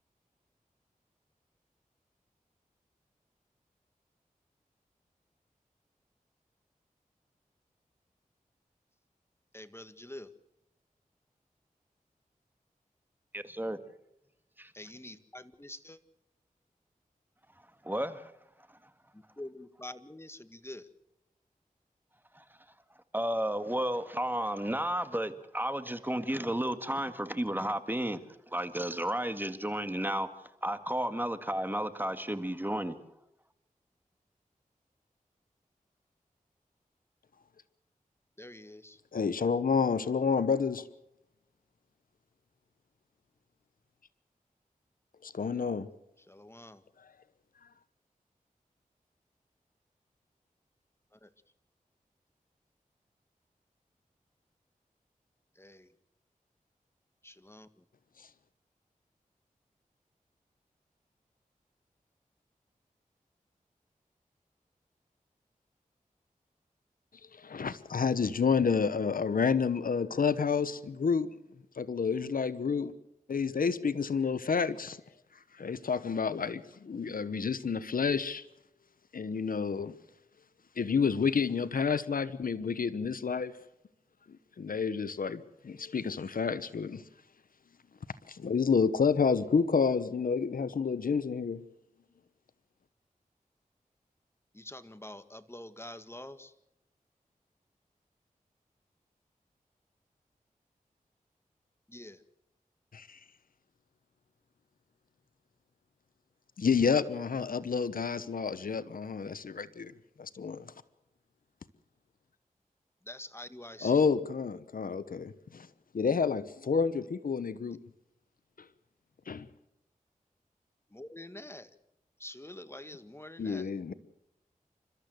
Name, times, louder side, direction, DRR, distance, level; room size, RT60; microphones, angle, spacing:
voice 1, 9.5-10.3 14.7-16.0 19.1-20.9 38.4-39.0 46.3-46.8 51.1-51.3 55.6-55.9 57.2-57.8 94.5-96.5 101.9-102.2 113.0-114.0 120.9-121.7 122.2-123.7, left 1 dB, 15° left, 11 dB, 1.8 m, -46 dB
voice 2, 13.3-13.8 14.6-14.7 17.8-18.3 22.3-22.4 23.1-28.2 28.5-30.3 30.6-33.0, right 1 dB, 15° right, 10 dB, 1.8 m, -32 dB
voice 3, 39.1-40.9 45.2-45.9 58.2-58.3 67.3-71.4 71.8-72.9 73.3-75.0 75.6-78.4 79.1-80.0 80.8-83.5 84.3-87.0 88.3-91.6 102.9-103.2 106.6-109.9 110.2-110.7 113.8-115.7 115.9-117.8 119.3-119.5 123.4-123.9, left 5 dB, 80° left, 15 dB, 1.0 m, -29 dB
29.0 x 13.5 x 7.9 m, 0.84 s
cardioid pair, 45°, 15 cm